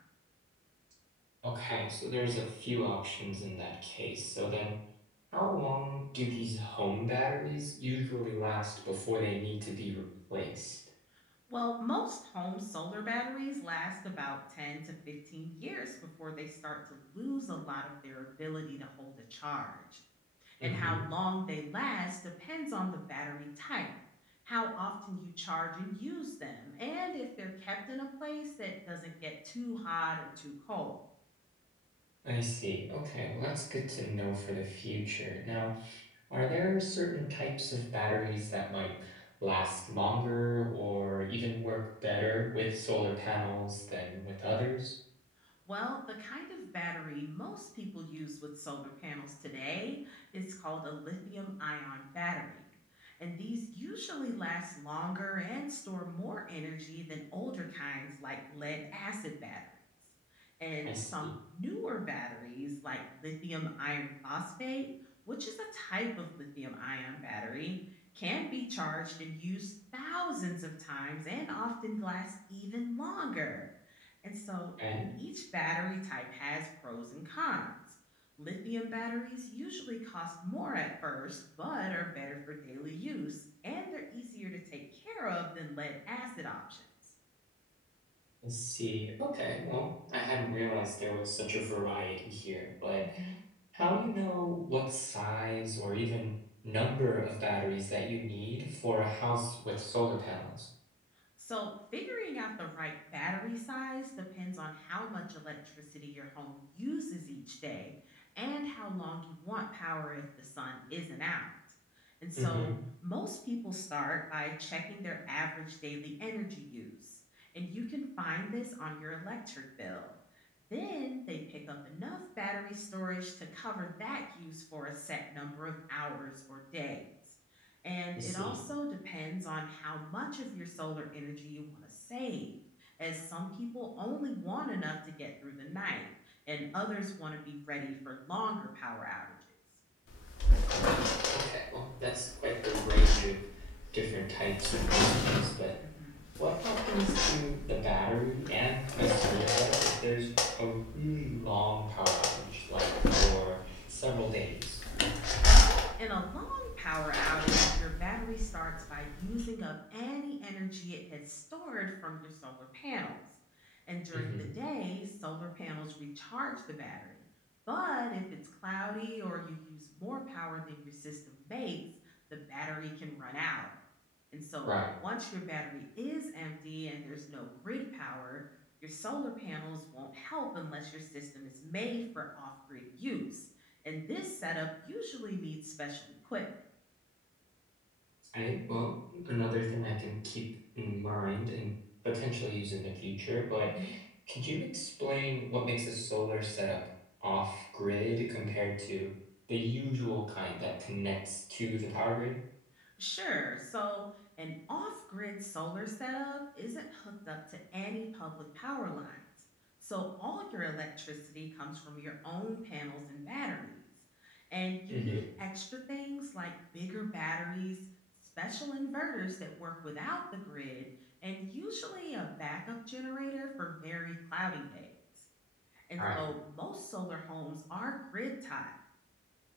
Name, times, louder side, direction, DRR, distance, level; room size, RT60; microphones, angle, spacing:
voice 1, 1.4-4.7 5.3-10.0 10.3-10.8 20.6-21.1 32.2-45.0 60.8-61.3 74.8-75.1 88.4-93.4 93.7-96.3 96.6-100.7 112.4-112.8 128.2-128.6 141.3-145.7 146.4-154.8 164.1-164.5 174.7-174.9 188.3-190.4 190.8-191.7 192.0-196.8 197.2-199.1 199.5-202.4 214.9-215.2 226.0-226.2, equal, 45° right, -4 dB, 0.9 m, -35 dB
voice 2, 11.5-19.9 20.4-23.9 24.5-30.9 45.4-52.6 53.0-59.6 60.3-64.9 65.3-67.8 68.1-74.7 75.2-77.7 78.4-86.8 93.0-93.4 101.4-111.5 112.0-112.7 113.0-120.2 120.7-127.1 127.5-139.3 145.8-146.3 155.4-163.2 163.6-167.2 167.7-168.2 168.6-171.8 172.0-173.7 174.3-174.7 175.0-178.4 178.8-186.4 193.7-193.9 202.8-204.0 204.4-209.2 209.8-213.8 214.2-217.8 218.4-220.9 221.2-224.9 225.9-228.7, left 1 dB, 5° left, -2 dB, 0.5 m, -41 dB
sound 1, 140.1-141.5 142.3-144.1 144.4-145.6 146.3-150.0 150.4-159.5, left 2 dB, 85° left, 0.4 m, -29 dB
2.4 x 2.3 x 3.0 m, 0.69 s
head